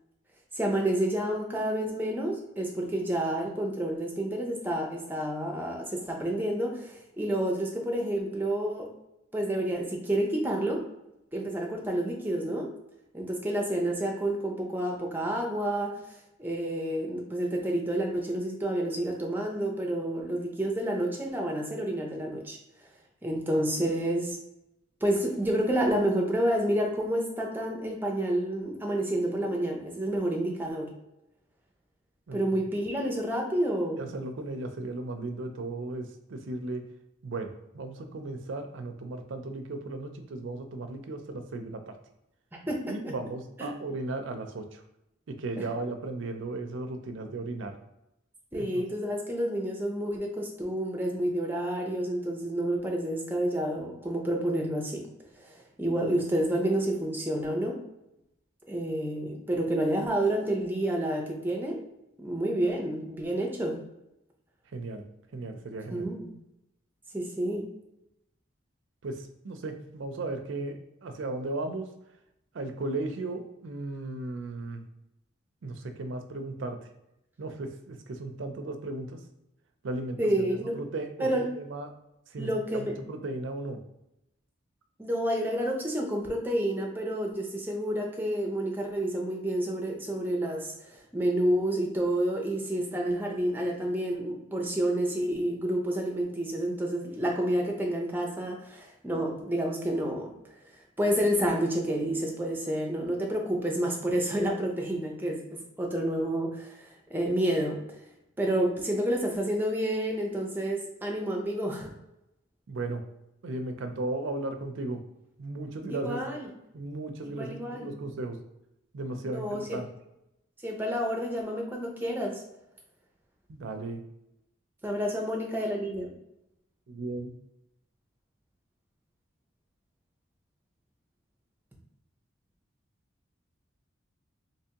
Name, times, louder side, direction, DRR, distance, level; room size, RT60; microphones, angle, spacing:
voice 1, 0.5-8.9 9.3-10.9 11.3-12.7 13.1-15.9 16.4-22.6 23.2-24.4 25.0-30.9 32.3-34.0 42.5-43.1 43.6-43.7 45.6-45.7 48.5-55.1 55.4-57.8 58.7-61.8 62.2-63.8 65.9-66.3 67.1-67.7 80.2-80.7 81.2-81.5 82.4-83.0 85.0-100.3 101.0-107.8 108.4-111.9 115.9-116.5 117.2-117.9 119.2-119.8 120.6-122.4 124.8-126.1, right 1 dB, 10° right, 0 dB, 0.5 m, -29 dB
voice 2, 33.9-36.8 37.2-42.0 42.9-44.8 45.3-47.8 48.5-48.8 64.7-65.0 65.3-66.0 69.0-71.9 72.5-74.8 75.6-76.8 77.4-79.2 79.8-80.2 80.7-81.9 82.3-83.8 112.7-113.0 113.4-115.0 115.4-116.2 116.7-118.4 118.9-119.9 123.5-124.0 126.9-127.3, right 2 dB, 65° right, 6 dB, 0.5 m, -36 dB
3.4 x 3.0 x 2.8 m, 0.87 s
head